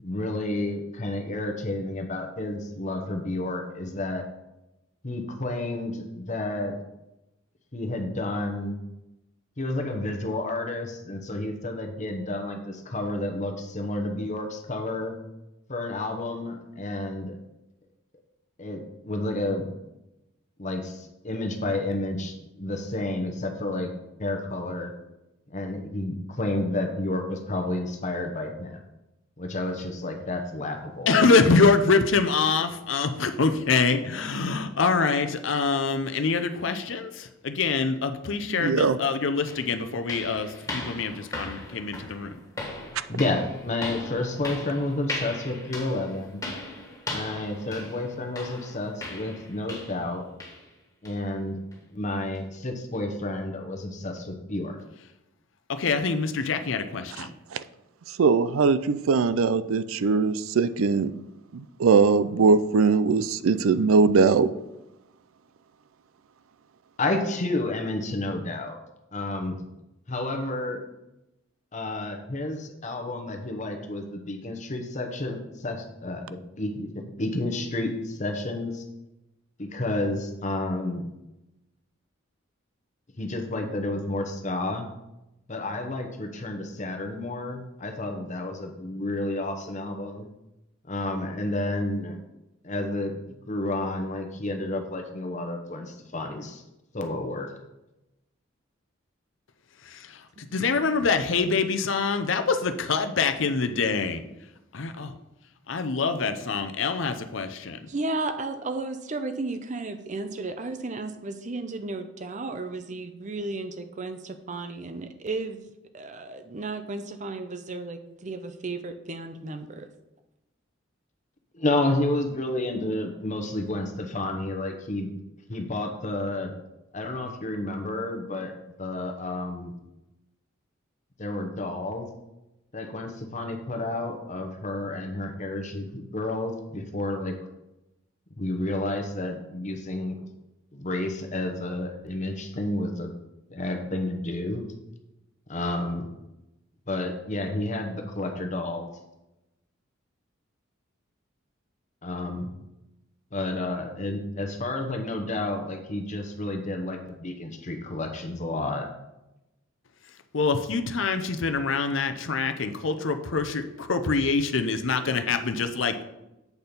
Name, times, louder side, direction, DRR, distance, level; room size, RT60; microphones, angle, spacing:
voice 1, 0.0-4.2 5.0-6.8 7.7-8.8 9.6-15.1 15.7-17.4 18.6-19.7 20.6-23.9 24.2-24.9 25.5-28.8 29.4-31.1 43.1-46.4 47.1-50.2 51.0-51.6 51.9-54.8 67.0-68.8 69.1-69.6 70.1-70.8 71.7-78.8 79.6-81.1 83.2-84.9 85.5-90.3 90.9-92.1 92.6-93.2 93.5-96.6 96.9-97.5 121.5-125.1 125.5-126.5 126.9-128.5 128.8-129.7 131.2-132.1 132.7-137.3 138.4-140.2 140.7-143.1 143.5-144.6 145.5-146.1 146.9-148.9 152.0-152.5 153.3-158.9, left 2 dB, 35° left, 4 dB, 0.9 m, -30 dB
voice 2, 31.1-42.3 55.7-57.3 99.9-100.0 100.4-104.2 104.7-105.1 105.7-107.8 160.3-166.0, left 4 dB, 70° left, 8 dB, 0.6 m, -25 dB
voice 3, 38.5-39.0 57.2-57.3 57.5-57.6 58.2-61.1 61.5-64.5, right 4 dB, 90° right, 14 dB, 0.4 m, -21 dB
sound 1, 38.9-39.0 39.5-50.1 50.4-50.7 51.1-51.2 51.7-51.8 52.4-52.5, left 2 dB, 15° left, 1.6 m, -38 dB
voice 4, 107.9-119.9, right 3 dB, 35° right, 8 dB, 0.6 m, -34 dB
8.1 x 4.4 x 5.2 m, 0.93 s
head